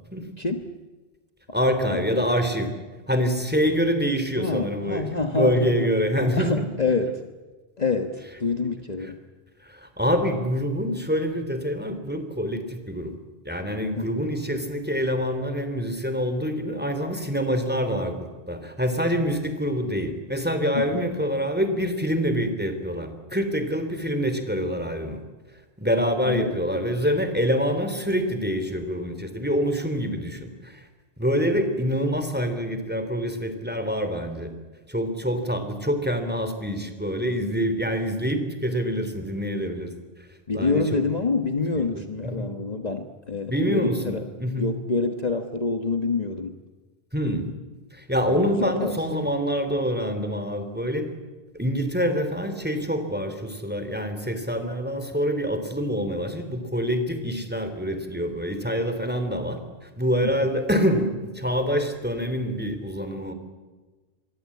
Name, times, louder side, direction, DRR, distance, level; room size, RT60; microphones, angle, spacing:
voice 1, 0.4-0.7 1.8-2.0 4.4-5.9 6.4-7.2 7.8-9.2 14.0-14.2 20.7-21.1 26.2-26.9 40.5-44.2 44.6-46.6 48.3-49.3 60.2-60.3, left 4 dB, 40° left, 6 dB, 1.5 m, -27 dB
voice 2, 1.5-2.7 3.1-6.7 9.6-13.1 13.4-25.2 25.8-30.9 31.2-34.5 34.9-39.9 40.5-41.0 41.8-42.5 43.5-44.7 47.1-47.5 47.9-51.1 51.5-61.1 61.3-63.3, equal, 10° right, 8 dB, 3.1 m, -26 dB
26.0 x 23.0 x 8.5 m, 1.3 s
omnidirectional pair, 1.1 m